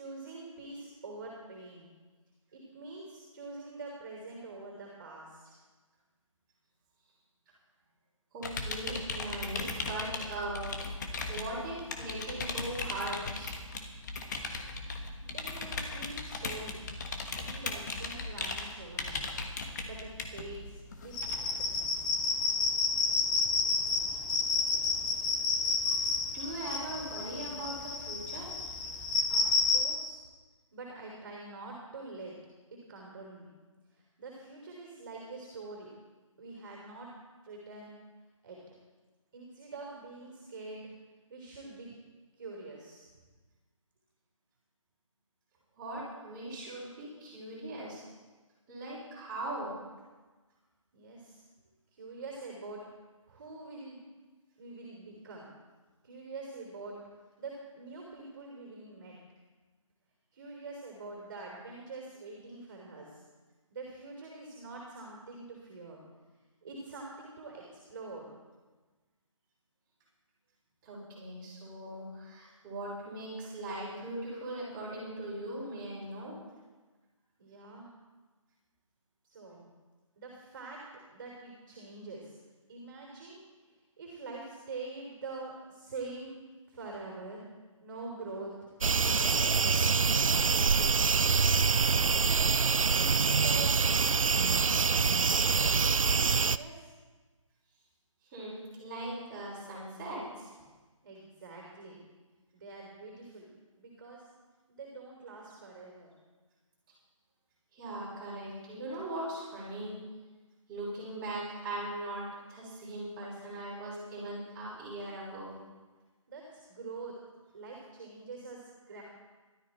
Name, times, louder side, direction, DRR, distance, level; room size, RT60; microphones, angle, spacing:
voice 1, 0.0-1.9 2.5-5.5 15.3-16.8 17.4-19.3 19.8-20.8 21.0-22.1 29.3-30.3 30.7-32.3 32.7-33.5 33.9-35.9 36.4-37.1 37.4-38.0 38.4-38.6 39.3-40.9 41.3-41.9 42.4-43.1 50.9-51.4 51.9-52.8 53.2-54.0 54.6-55.5 56.0-57.0 57.4-59.1 60.3-63.2 63.7-66.0 66.6-68.4 77.4-77.9 79.2-79.7 80.2-82.4 82.7-83.4 84.0-86.3 86.7-87.4 87.8-90.0 90.2-91.1 92.0-92.5 92.9-93.2 93.4-94.4 94.8-96.9 101.0-102.0 102.5-103.5 103.8-104.2 104.7-106.1 116.3-117.2 117.5-119.0, right 3 dB, 35° right, -1 dB, 3.7 m, -45 dB
voice 2, 8.3-10.8 11.3-13.5 25.9-28.5 45.8-48.0 48.7-49.7 70.8-76.4 98.3-100.5 107.7-110.0 110.7-115.5 118.9-119.0, right 1 dB, 15° right, -8 dB, 5.6 m, -40 dB
sound 1, 8.4-22.1, left 3 dB, 35° left, 1.4 m, -38 dB
sound 2, 21.1-29.8, left 4 dB, 5° left, 0.5 m, -30 dB
sound 3, 88.8-96.6, right 5 dB, 75° right, 0.5 m, -25 dB
17.0 x 13.0 x 4.4 m, 1.3 s
figure-of-eight pair, 155°, 17 cm